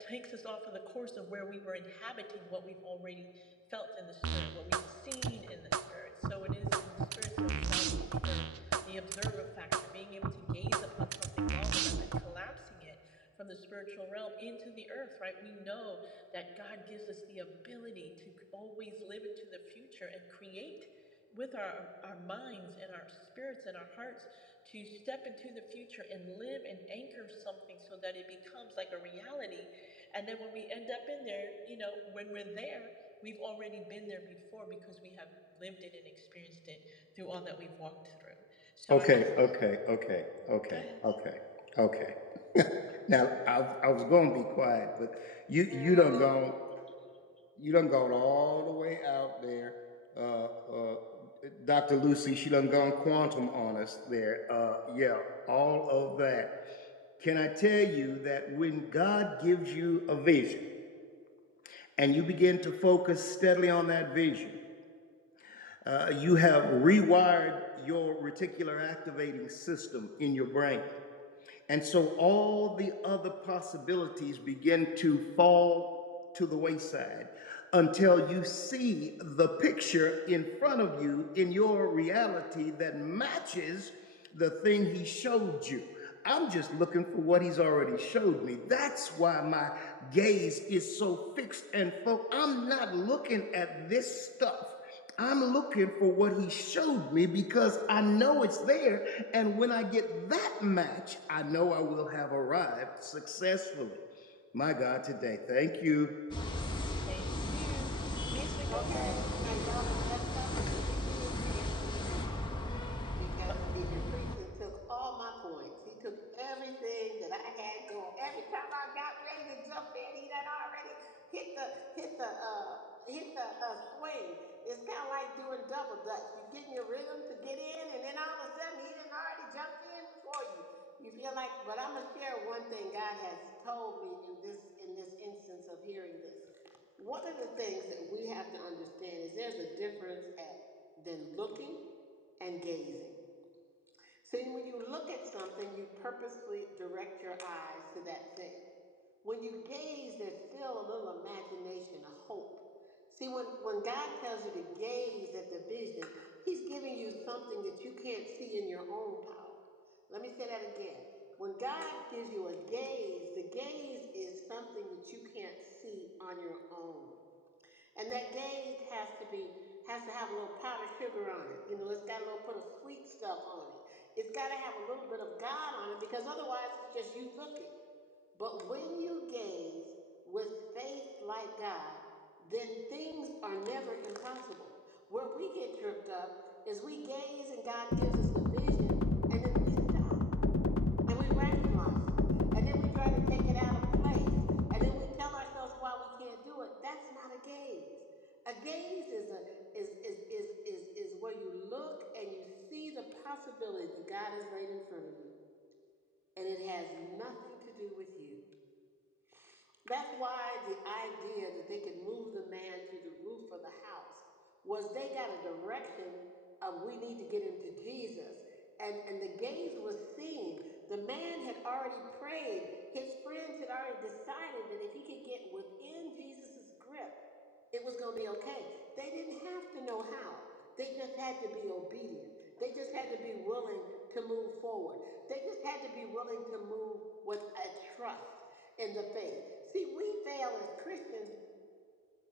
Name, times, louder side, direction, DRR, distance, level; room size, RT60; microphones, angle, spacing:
voice 1, 0.0-20.7 21.3-32.9 33.2-39.2 40.7-41.0 46.9-47.0 107.0-109.7, equal, 5° left, 3 dB, 2.0 m, -47 dB
sound 1, 4.2-4.9 5.1-5.9 6.2-8.9 9.1-9.3 9.7-9.9 10.2-12.2, right 6 dB, 90° right, 0.8 m, -34 dB
voice 2, 38.9-41.4 41.7-42.1 42.5-42.7 43.1-46.5 47.6-49.7 50.2-51.0 51.6-56.8 57.2-60.6 61.7-64.5 65.4-70.8 71.5-75.8 76.3-83.9 84.3-94.6 94.8-104.0 104.5-106.1, left 3 dB, 40° left, 8 dB, 0.8 m, -30 dB
voice 3, 45.7-46.3 108.7-112.6 113.2-122.8 123.0-130.6 131.0-136.4 137.0-140.6 141.0-141.8 142.4-143.1 144.0-148.6 149.2-152.5 153.1-159.6 160.1-161.0 161.4-167.1 167.6-169.5 169.8-177.7 178.3-179.9 180.2-182.0 182.4-186.3 186.6-189.0 189.3-190.2 191.1-197.9 198.4-205.3 206.4-208.4 209.3-214.1 214.6-216.2 216.6-218.4 218.8-222.7 222.9-227.1 227.7-230.4 230.8-232.3 232.6-241.4, equal, 10° right, 2 dB, 3.2 m, -43 dB
sound 2, 106.3-114.4, left 1 dB, 20° left, 1.8 m, -36 dB
sound 3, 187.9-194.9, left 2 dB, 65° left, 1.0 m, -31 dB
23.5 x 19.0 x 9.4 m, 2.2 s
head